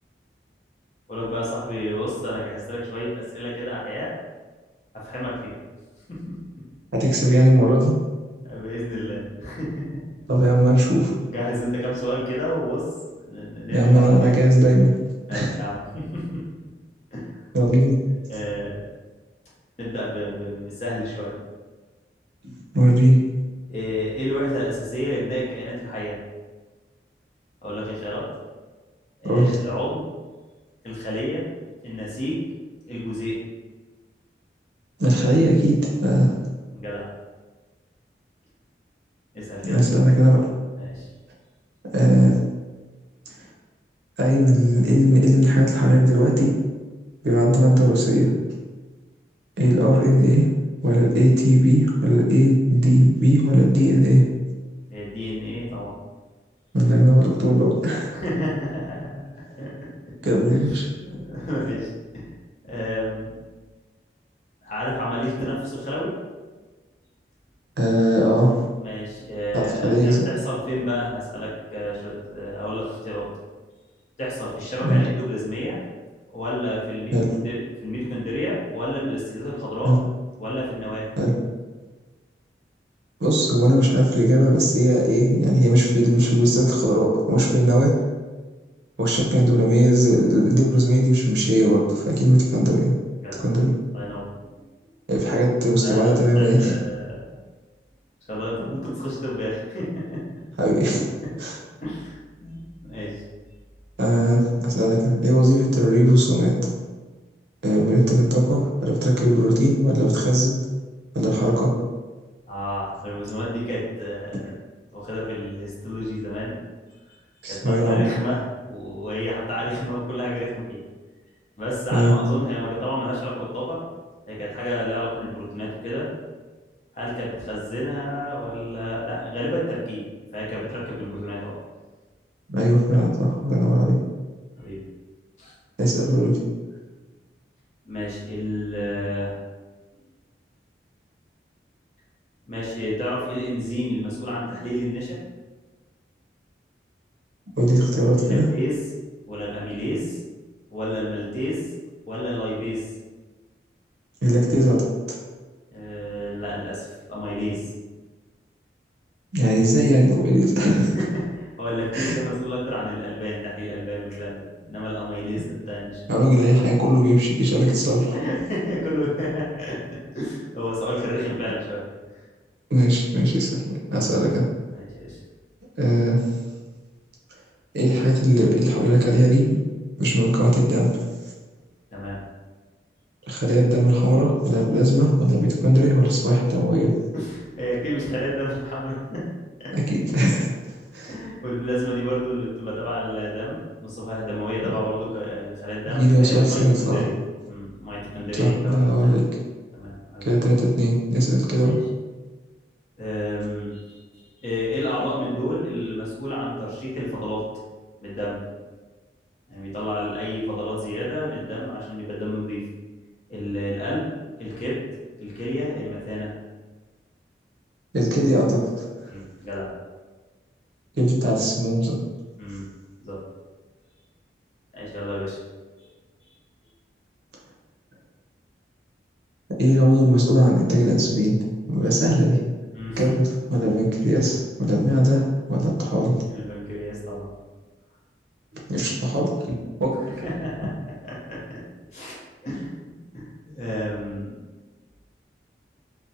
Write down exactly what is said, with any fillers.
بقول لك بقى يا صاحبي، بص انا جهزت لك شويه اسئله كده احياء افهمك فيهم. هتكسب يعني المرة دي؟ باذن الله. طب يا عم هنشوف. جهز انت كام سؤال كده وبص ن- يا عم نرمي أنا على أنا جاهز دايما. ماشي يا عم. يلا بينا. آه، نبدا ب- ب- بالسهل شويه. وريني. آه، ايه الوحده الاساسيه لبناء الكائنات الحيه؟ اقول لك الخيارات. قول. آه، العضو، الخليه، النسيج، الجزيء. الخلية أكيد آه. جدع. اسال كده. بس أنا كده بقى. ماشي. آه. أين ال- إيه من إيه من الحاجات اللي حوالينا دلوقتي بيبقى عندها مادة وراثية؟ إيه ال إر إن إيه ولا ال إيه تي بي ولا ال إيه دي بي ولا ال دي إن إيه؟ الدي ان ايه طبعا. ولا أنا دكتور بقى. كمل يا باشا. ماشي. آم، عارف عمليه التنفس الخلوي؟ آه آه. ماشي. بتاعت آه، الخلية دي صح؟ بتحصل فين بقى؟ هسألك آه، شوية، آه، هقول لك اختيارات. بتحصل في الشبكة قول. الإندوبلازمية، ولا في حلو. الميتوكوندريا في الميتوكوندريا، ولا في الاستيلات الخضراء، حلو. ولا في النواة؟ حلو. بص هو أنا مش عارف الإجابة، بس هي إيه يعني، هي مش في مش في البستان الخضراء ومش في النواة. والشبكة الإندوبلازمية الإندوبلازمية دي مش مش هي برضه، فأكيد ميتوكوندريا. جدع. ميتوكوندريا. الله ينور. هي في حاجات لا لا، مستبعدة تماما يعني. محتاج آه، مش هقدر، انت ممكن تخش طب يا اخي. حبيبي. ماشي. آه، أسألك أنا. إيه وظيفة الريبوسومات؟ آه، بتنتج الطاقة ولا بتركب البروتين ولا بتخزن ولا الحركة؟ اه، الرسومات دي كانت آه، كنت واخدها في الهيستولوجي زمان. كانت الله مادة ينور. رخمة، وهي حتى رخمة وكل حاجة رخمة فيها. بس على آه. ما اظن هي ما- طبعا ملهاش علاقه بالطاقه. هي كانت حاجه ليها علاقه بالبروتينات وكده. هل كانت بتخزنها ولا لا؟ غالبا التركيب. فهي كانت بتركب البروتينات اه. أيوه فعلا صح، الله ينور عليك. حبيبي. اسأل قول. ماشي. ال ماشي، تعرف ايه الانزيم المسؤول عن تحليل النشا؟ قول لي اختيارات كده. الليبتيز، ولا الاميليز، ولا المالتيز، ولا اللايبيز؟ اللاكتيز أعتقد. آه لا، للاسف الاميليز. يعني إزاي يعني كويس. هو اللاكتيز ده مسؤول اكتر عن الالبان، تحليل الالبان والكلام ده، انما الاميليز ده بتاع النشا. يا راجل هي الحياة كله بيمشي مفيش قالك تصرف. كله. هو سؤال كان رخم فعلا شويه. ماشي ماشي اسأل. أسألك أنا. ماشي يا باشا. آه. إيه الحاجات اللي اللي هقولك عليها دي مش من مكونات الدم؟ تمام. خلايا الدم الحمراء ولا البلازما ولا الميتوكوندريا ولا الصفائح الدموية؟ هي اكيد مش خلايا الدم الحمراء. أكيد. والبلازما دي برضو اللي بتبقى تبع الدم، والصفائح الدمويه تبع برضو ك- خلايا الدم، أكيد هو فهي سؤال سهل صح. الميتوكوندريا. مم، الميتوكوندريا هي صح الله تبع ينور الدم. عليك. تمام كده حبيبي. تلاتة اتنين، اسأل كده بقى. ماشي. أم، ايه إيه الاعضاء من دول المسؤوله عن ترشيح الفضلات من الدم؟ يعني بيطلع اي فضلات زياده من الدم عشان يبقى الدم نظيف. ال- القلب، الكبد، الكليه، المثانه. الكلية أعتقد. مم، جدع. الكلية بتاعت السموم صح. امم بالظبط. ماشي يلا يا باشا. إيه العضو المسؤول عن إنتاج الأنسولين؟ بيبقى سهلة دي. مم. كبد ولا البنكرياس ولا المعدة ولا الطحال؟ البنكرياس طبعا. مش الطحال. فكك. أم،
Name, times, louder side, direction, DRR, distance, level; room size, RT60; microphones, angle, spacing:
voice 1, 1.1-4.1 4.9-5.5 6.1-6.2 8.4-10.0 11.3-12.9 13.2-14.3 15.3-16.4 17.1-17.3 18.3-18.8 19.8-21.3 23.7-26.2 27.6-28.2 29.2-30.0 30.8-31.5 31.8-32.4 32.9-33.4 36.7-37.1 39.3-39.8 40.8-41.1 49.6-49.9 54.9-56.0 58.1-59.2 59.6-59.7 60.5-62.3 62.6-63.3 64.6-66.1 68.8-73.3 74.2-75.8 76.3-79.9 80.4-81.1 93.2-93.5 93.9-94.5 95.8-97.4 98.3-100.2 101.2-101.3 101.8-103.2 112.5-114.5 114.9-116.6 117.5-118.4 118.7-120.8 121.6-123.8 124.3-126.1 126.9-130.0 130.3-131.6 134.6-134.8 135.4-135.5 137.8-139.4 142.5-145.2 148.2-148.8 149.3-150.2 150.7-151.7 152.1-152.9 155.7-157.6 160.9-166.0 167.6-167.7 168.1-169.8 170.1-171.8 174.7-175.2 181.9-182.2 187.1-189.2 189.6-189.7 191.1-197.1 197.5-199.2 199.7-200.3 201.6-201.7 203.0-207.4 208.0-208.4 209.5-212.6 213.3-214.1 214.4-214.9 215.2-216.3 219.1-219.7 222.4-222.6 223.0-223.2 224.7-225.4 232.7-233.0 236.3-237.3 240.1-240.7 241.0-241.6 241.9-242.2 242.4-244.3, equal, 40° left, -6 dB, 0.7 m, -30 dB
voice 2, 6.9-8.0 10.3-11.1 13.7-15.0 15.3-15.5 17.5-18.0 22.4-23.2 29.2-29.6 35.0-36.4 39.7-40.5 41.9-42.4 44.2-46.5 47.2-48.3 49.6-50.5 50.8-54.3 56.7-58.1 60.2-60.8 67.8-68.7 69.5-70.3 74.8-75.0 77.1-77.3 79.8-80.0 81.2-81.3 83.2-88.0 89.0-93.0 93.4-93.7 95.1-96.7 100.6-101.1 101.4-101.6 104.0-106.5 107.6-110.6 111.1-111.7 117.4-118.0 121.9-122.1 132.5-134.1 135.8-136.4 147.6-148.5 154.2-154.9 159.3-160.9 161.9-162.2 166.1-168.1 172.7-174.5 175.8-176.3 177.7-179.6 180.0-181.0 183.3-186.9 189.7-190.5 190.9-191.2 195.9-197.0 198.4-199.2 200.2-201.8 217.9-218.6 221.0-222.0 229.6-231.4 231.7-232.4 233.0-236.2 238.7-239.9, equal, 75° right, -2 dB, 0.5 m, -18 dB
2.4 x 2.1 x 2.7 m, 1.3 s
head